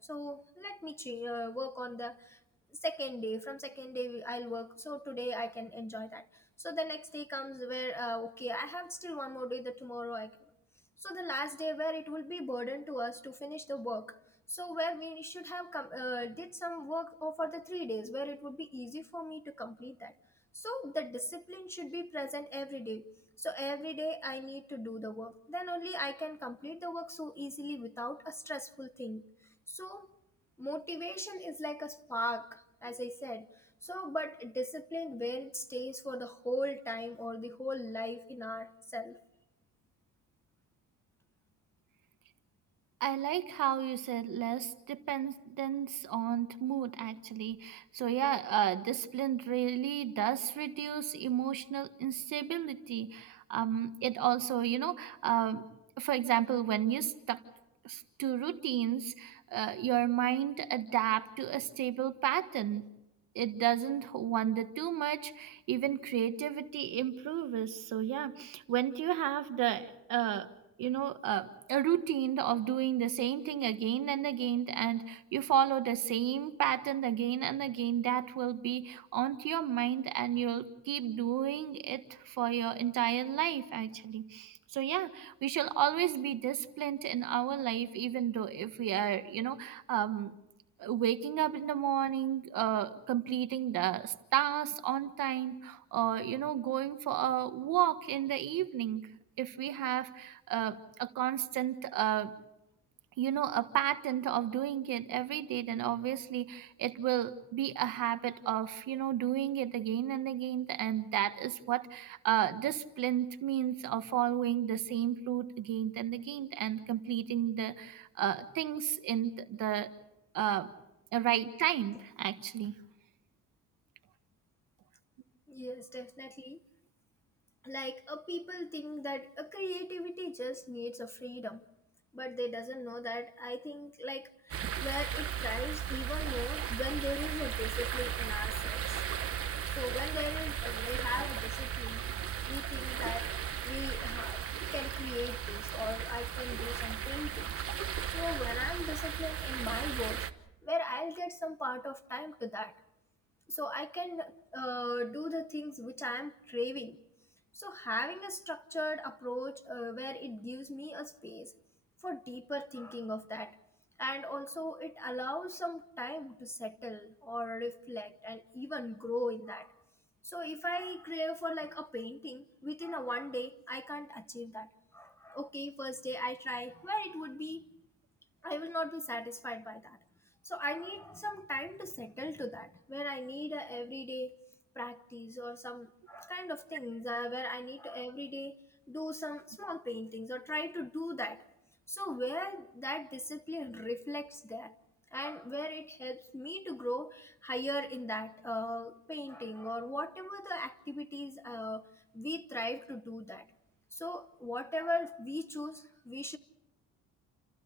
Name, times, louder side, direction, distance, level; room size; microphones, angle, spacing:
voice 1, 0.1-2.4 2.7-10.3 11.0-14.2 14.5-20.1 20.5-23.1 23.4-29.2 29.7-30.1 30.6-39.2 125.5-126.6 127.6-131.7 132.1-139.0 139.6-144.4 144.7-147.6 148.1-150.3 150.6-152.8 153.5-157.0 157.5-161.5 162.0-163.6 164.0-169.7 170.2-177.6 178.4-180.0 180.4-184.4 184.7-188.6 188.9-191.4 191.9-194.7 195.1-201.9 202.1-203.5 203.9-206.4, equal, 5° left, 1.0 m, -39 dB
voice 2, 43.0-55.6 56.0-57.4 57.8-62.8 63.3-70.5 70.8-90.3 90.8-99.0 99.4-102.3 103.2-119.9 120.3-120.7 121.1-122.7, right 12 dB, 70° right, 1.6 m, -32 dB
sound 1, 134.5-150.3, right 9 dB, 40° right, 1.3 m, -36 dB
29.0 x 15.5 x 8.3 m
cardioid pair, 125°, 34 cm